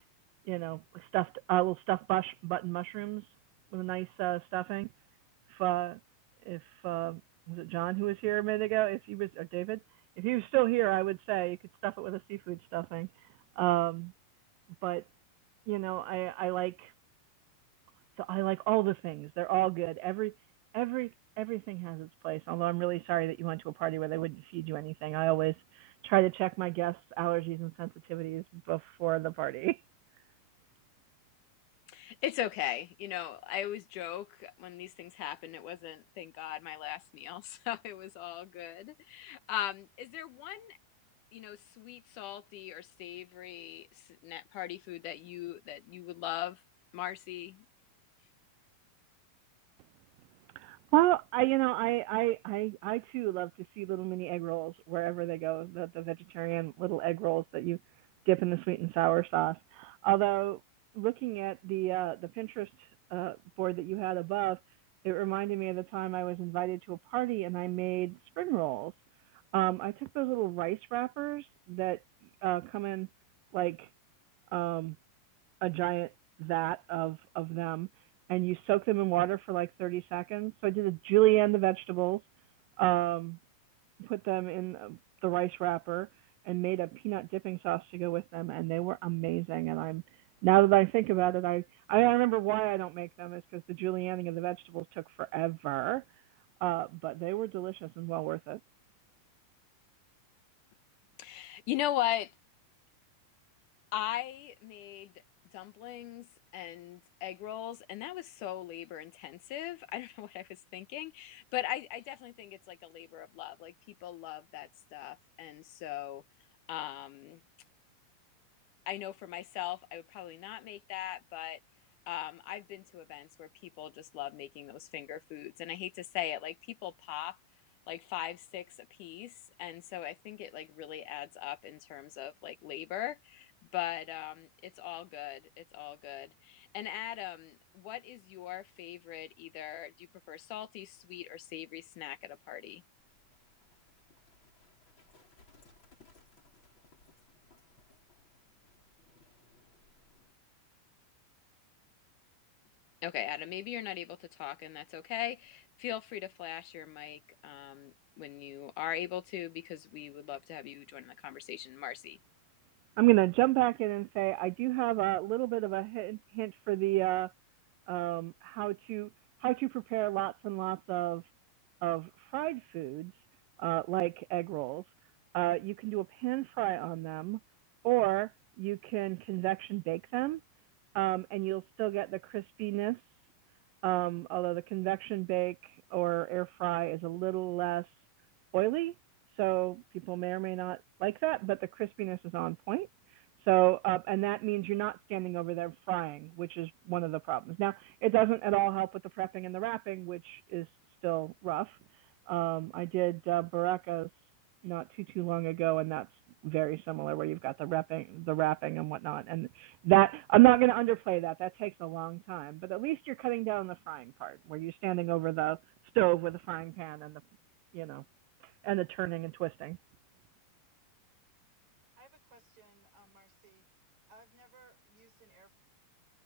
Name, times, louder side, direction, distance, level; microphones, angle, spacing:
voice 1, 0.5-3.2 3.7-4.9 5.5-6.0 6.5-7.2 7.5-9.8 10.2-11.6 11.8-13.1 13.6-14.1 14.8-15.0 15.7-16.9 18.2-20.3 20.7-21.1 21.4-29.8 50.6-53.5 53.8-57.8 58.3-60.6 61.0-62.7 63.1-64.6 65.1-68.9 69.5-72.0 72.4-73.1 73.5-73.9 74.5-75.0 75.6-76.1 76.4-77.9 78.3-82.2 82.8-83.4 84.0-86.1 86.5-90.0 90.4-96.0 96.6-98.6 163.0-167.3 167.9-169.1 169.4-171.2 171.8-173.1 173.6-174.8 175.3-177.4 177.8-178.3 178.6-180.4 181.0-183.0 183.8-187.9 188.5-188.9 189.4-192.9 193.5-200.7 201.0-201.8 202.3-204.1 204.6-206.1 206.4-215.6 216.0-217.2 217.7-218.0 218.6-219.8, right 19 dB, 85° right, 2.2 m, -31 dB
voice 2, 31.9-40.8 41.3-46.6 46.9-47.7 101.2-102.3 103.9-105.1 105.5-106.3 106.5-113.7 114.0-116.2 116.7-117.4 118.9-121.6 122.1-123.5 123.8-127.4 127.9-133.5 133.7-142.8 153.0-162.2, left 13 dB, 80° left, 2.3 m, -39 dB
Livestock farm animals working animals, 143.0-150.3, left 3 dB, 35° left, 5.0 m, -65 dB
voice 3, 222.0-223.7 224.1-225.5, right 2 dB, 60° right, 8.6 m, -61 dB
omnidirectional pair, 3.8 m